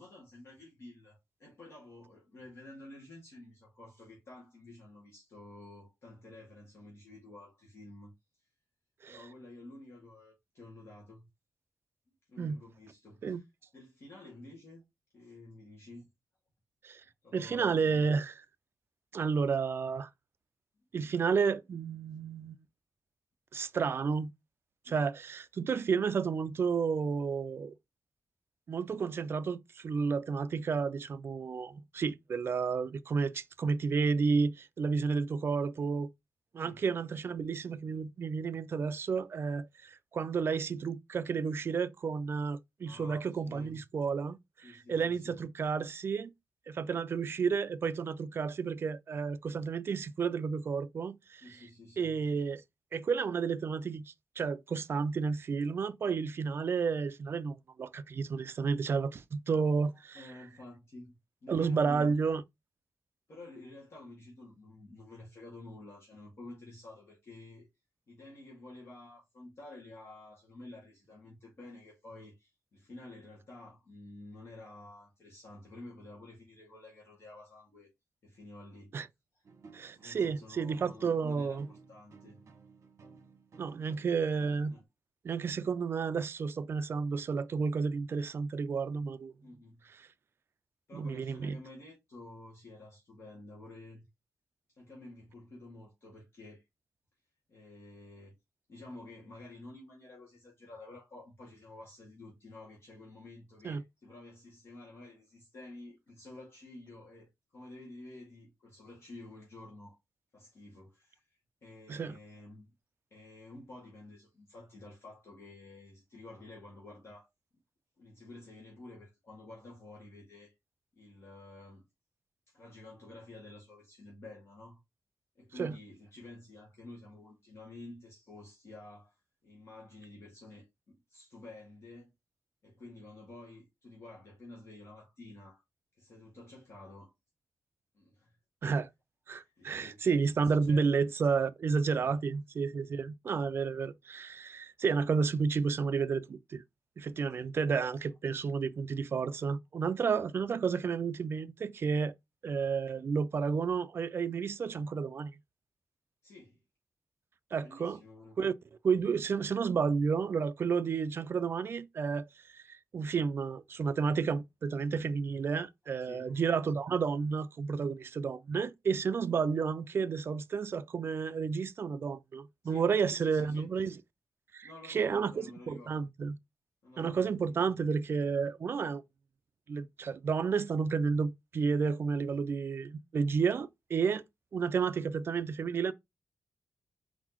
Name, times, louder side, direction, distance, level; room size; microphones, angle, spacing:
voice 1, 0.0-8.4 9.1-11.3 12.3-13.4 13.7-14.8 15.1-16.1 17.2-18.1 24.8-25.0 36.6-36.8 42.8-43.8 44.6-45.4 51.4-52.2 60.1-61.2 61.4-62.1 63.3-67.7 68.1-77.9 78.2-78.9 79.3-79.4 79.9-82.4 84.7-84.8 89.4-89.8 90.9-94.0 94.7-96.6 97.5-98.3 98.7-110.0 110.3-112.7 113.1-117.3 118.0-120.5 121.0-121.8 122.5-124.8 125.4-132.1 132.6-135.6 136.0-137.1 137.9-138.4 139.3-140.1 140.4-141.0 141.8-142.2 143.4-143.5 147.4-147.5 156.2-156.6 157.6-158.4 165.9-166.4 172.6-173.7 174.6-176.1 176.8-177.3, left 2 dB, 55° left, 2.0 m, -51 dB
voice 2, 17.3-18.3 19.1-20.1 20.9-22.6 23.5-24.3 24.9-27.7 28.7-36.1 36.5-46.3 46.7-51.6 52.0-52.6 52.9-60.3 61.5-62.4 78.9-79.1 79.7-81.7 83.6-84.8 85.2-89.3 90.9-91.6 103.6-103.8 111.9-112.1 125.6-125.8 138.6-138.9 139.3-146.6 147.0-152.1 152.4-155.3 157.5-158.0 158.4-158.5 158.8-162.3 162.5-174.0 174.5-176.4 177.0-179.0 179.7-184.2 184.5-185.9, right 5 dB, 45° right, 0.3 m, -31 dB
sound 1, 79.4-84.8, right 4 dB, 60° right, 1.2 m, -56 dB
4.3 x 4.0 x 2.9 m
wide cardioid pair, 170°, 5 cm